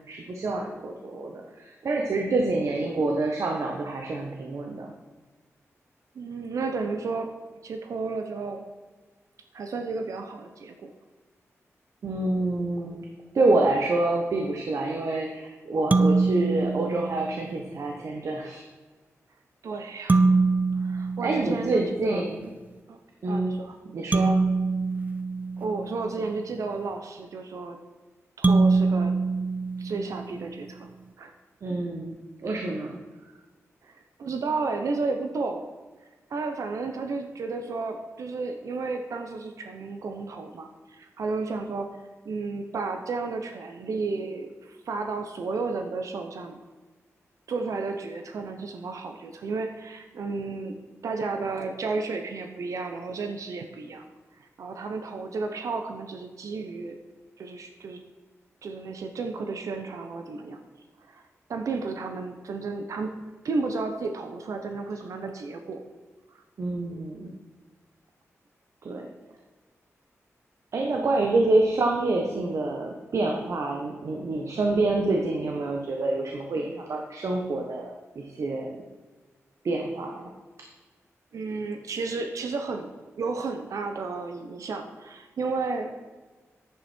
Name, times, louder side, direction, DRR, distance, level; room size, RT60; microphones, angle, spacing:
voice 1, 0.1-4.9 12.0-13.1 13.3-18.6 21.2-22.5 23.2-23.6 23.9-24.4 31.6-33.0 66.6-67.3 68.8-69.1 70.7-78.8 79.6-80.3, right 2 dB, 65° right, 1 dB, 1.3 m, -27 dB
voice 2, 6.1-7.3 7.6-8.6 9.5-10.9 18.0-18.1 19.6-20.3 20.7-22.2 22.9-23.0 23.3-23.8 25.6-27.8 28.4-29.1 29.8-30.9 31.2-31.3 33.2-33.3 33.8-35.6 36.3-41.9 42.2-46.6 47.5-50.8 51.0-54.0 54.4-57.0 57.4-58.0 58.6-60.6 61.1-61.2 61.5-63.1 63.4-65.8 81.3-82.9 83.2-86.0, right 4 dB, 85° right, 5 dB, 1.0 m, -32 dB
sound 1, 15.9-17.6 20.1-22.1 24.1-26.3 28.4-30.5, right 3 dB, 30° right, 0.7 m, -24 dB
11.0 x 8.9 x 4.5 m, 1.3 s
wide cardioid pair, 115°, 5 cm